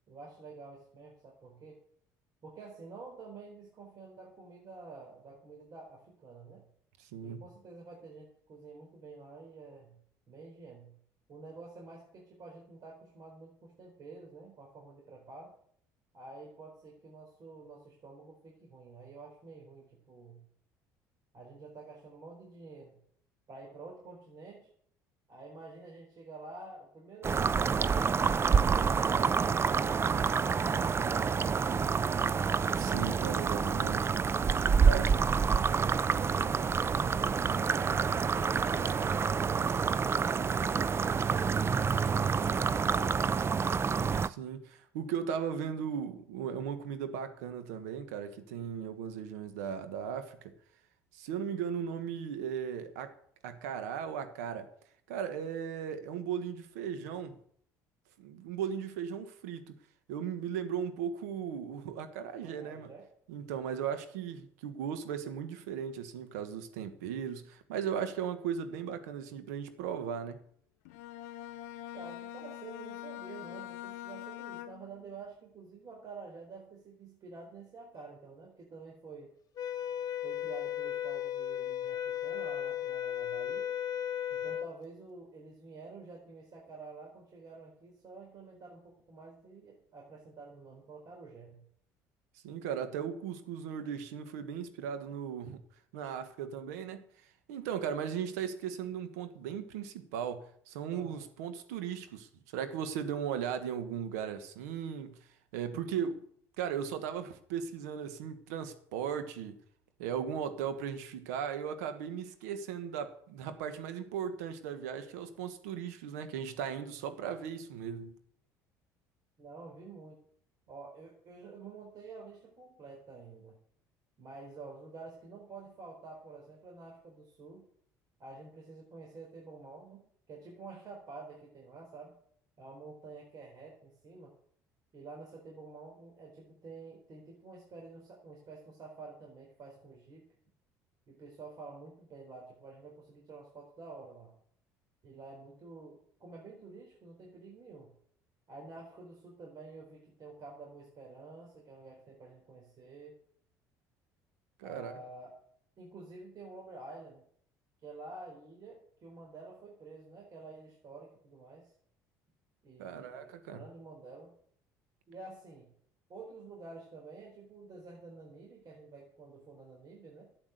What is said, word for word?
Eu acho legal isso mesmo, sabe por quê? Porque assim, não também desconfiando da comida, da comida da africana, né? E com Sim. certeza vai ter gente que cozinha muito bem lá e é bem higiênico. O negócio é mais porque tipo, a gente não está acostumado muito com os temperos, né? Com a forma de preparo. Aí pode ser que o nosso, nosso estômago fique ruim. Aí eu acho meio ruim, tipo, a gente já está gastando um monte de dinheiro para ir para outro continente. Aí imagina a gente chega lá, o primeiro. Sim, tá ligado? Sim. O que eu tava vendo é uma comida bacana também, cara, que tem em algumas regiões da, da África. Se eu não me engano, o nome é a- acará ou acara. Cara, é, é um bolinho de feijão, um bolinho de feijão frito. Eu me lembrou um pouco o acarajé, né, mano? Acarajé? Então, mas eu acho que, que o gosto vai ser muito diferente, assim, por causa dos temperos. Mas eu acho que é uma coisa bem bacana, assim, pra gente provar, né? Cara, interessante, eu não sabia, não. Vou pesquisar sobre isso. Na verdade, eu acho que inclusive o acarajé deve ter sido inspirado nesse acara, então, né? Porque também foi, foi criado pelos povos de origem africana lá na, na Bahia. Então talvez o- eles vieram, já tinham esse acará lá, quando chegaram aqui só implementaram um pouco mais e acrescentaram no nome, colocaram o gé. Sim, cara, até o cuscuz nordestino foi bem inspirado no, na África também, né? Então, cara, mas a gente está esquecendo de um ponto bem principal, são os Ah, pontos turísticos. Será que você deu uma olhada em algum lugar assim? É, porque, cara, eu só tava pesquisando assim, transporte, é, algum hotel pra gente ficar, e eu acabei me esquecendo da, da parte mais importante da viagem, que é os pontos turísticos, né? Que a gente tá indo só pra ver isso mesmo. não, eu vi muito. Ó, eu, eu já não montei a lista completa ainda. Mas ó, os lugares que não pode faltar, por exemplo, é na África do Sul. A gente precisa conhecer a Table Mountain, que é tipo uma chapada que tem lá, sabe? É uma montanha que é reta em cima. E lá nessa Table Mountain é tipo, tem, tem tipo uma espécie de um, sa- uma espécie de um safari também que faz com Jeep. E o pessoal fala muito bem lá, tipo, a gente vai conseguir tirar umas fotos da hora lá. E lá é muito. Como é bem turístico, não tem perigo nenhum. Aí na África do Sul também eu vi que tem o Cabo da Boa Esperança, que é um lugar que tem pra gente conhecer. Cara, Ah, inclusive tem o Robber Island, que é lá a ilha que o Mandela foi preso, né? Aquela ilha histórica e tudo mais. E caraca, cara. grande Mandela. E assim, outros lugares também, é tipo o deserto da Namíbia, que a gente vai quando for na Namíbia, né?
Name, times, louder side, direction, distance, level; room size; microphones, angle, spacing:
voice 1, 0.1-1.8 2.4-6.6 7.2-11.0 11.3-15.5 16.1-20.5 21.3-23.0 23.5-24.7 25.3-32.3 35.0-37.7 40.3-43.6 62.4-63.1 71.9-79.3 80.2-83.7 84.3-91.7 100.9-101.2 119.4-120.2 120.7-123.6 124.2-127.7 128.2-132.1 132.6-134.3 134.9-140.2 141.1-144.3 145.0-147.9 148.5-153.1 154.6-155.4 155.8-157.2 157.8-161.7 162.6-164.3 165.1-165.7 166.1-170.3, right 3 dB, 50° right, 4.3 m, -49 dB
voice 2, 7.0-7.4 32.8-34.1 34.8-35.1 44.2-50.5 51.1-53.1 53.4-54.7 55.1-57.4 58.2-59.7 60.1-62.9 63.3-70.4 92.4-95.6 95.9-97.0 97.5-105.2 105.5-106.2 106.6-109.6 110.0-118.2 154.6-154.9 162.8-163.6, right 8 dB, 85° right, 1.5 m, -37 dB
sound 1, 27.2-44.3, right 6 dB, 30° right, 0.5 m, -28 dB
Bowed string instrument, 70.8-75.1, left 13 dB, 85° left, 0.8 m, -44 dB
sound 2, 79.6-84.7, left 10 dB, 45° left, 1.4 m, -35 dB
12.5 x 8.6 x 8.2 m
supercardioid pair, 75°, 8 cm